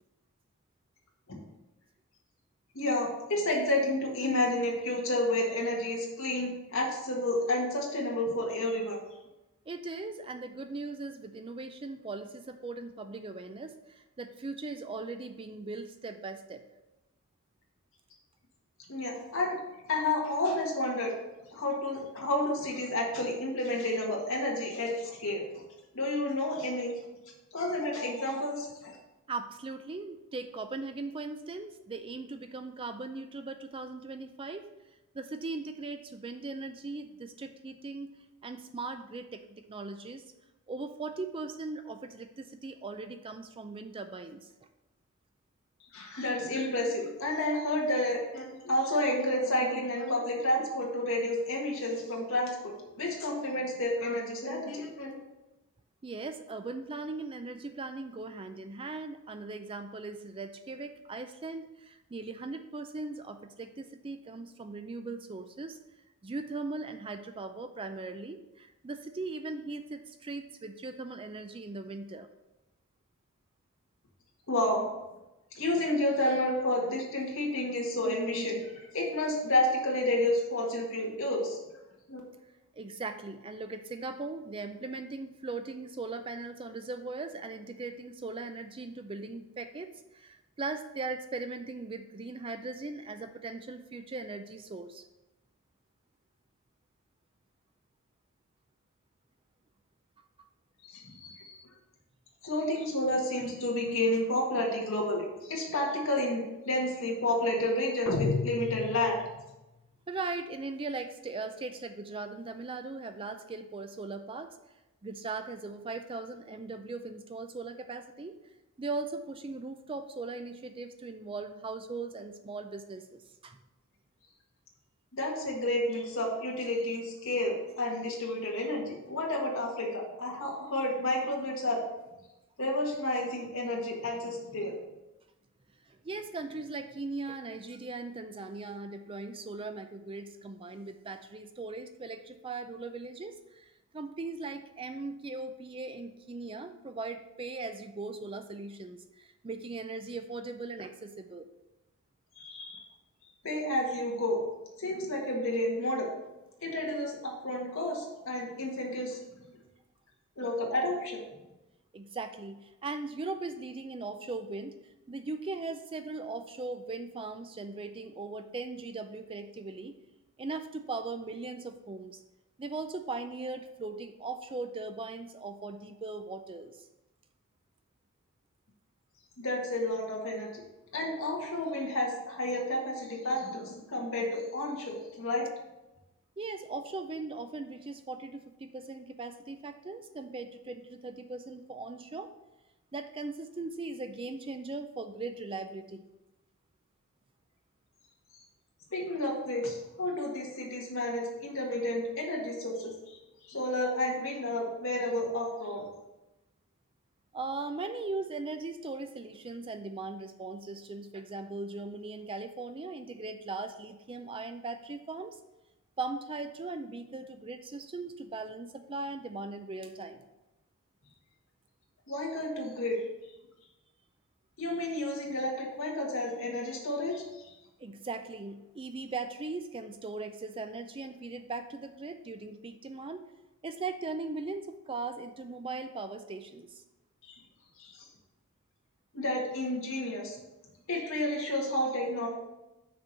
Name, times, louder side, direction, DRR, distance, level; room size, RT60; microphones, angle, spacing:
voice 1, 2.7-9.0 18.9-19.6 19.9-21.1 21.5-25.6 25.9-27.0 27.5-29.0 45.9-55.2 74.5-74.9 75.6-81.6 82.1-82.2 100.8-101.6 102.4-109.2 125.1-131.8 132.6-134.7 152.4-152.8 153.4-154.4 154.8-156.1 156.6-159.2 160.4-161.2 179.4-180.6 180.9-185.5 198.9-203.2 203.4-205.8 222.1-223.0 224.6-227.3 237.3-237.4 237.8-238.1 239.1-240.4 240.9-242.3, left 1 dB, 65° left, -1 dB, 1.8 m, -31 dB
voice 2, 9.7-16.6 29.3-34.7 35.1-38.2 38.4-40.2 40.7-44.5 56.0-65.8 66.2-72.3 82.7-95.1 110.1-114.6 115.0-118.4 118.8-123.6 135.8-151.5 161.9-169.9 170.4-172.2 172.6-176.9 186.4-192.3 192.9-196.0 207.3-215.4 216.0-220.2 227.8-233.2 233.6-236.8, right 3 dB, 25° right, 9 dB, 0.4 m, -39 dB
sound 1, 108.1-109.5, left 4 dB, 80° left, 0.8 m, -32 dB
6.1 x 4.4 x 6.5 m, 0.98 s
head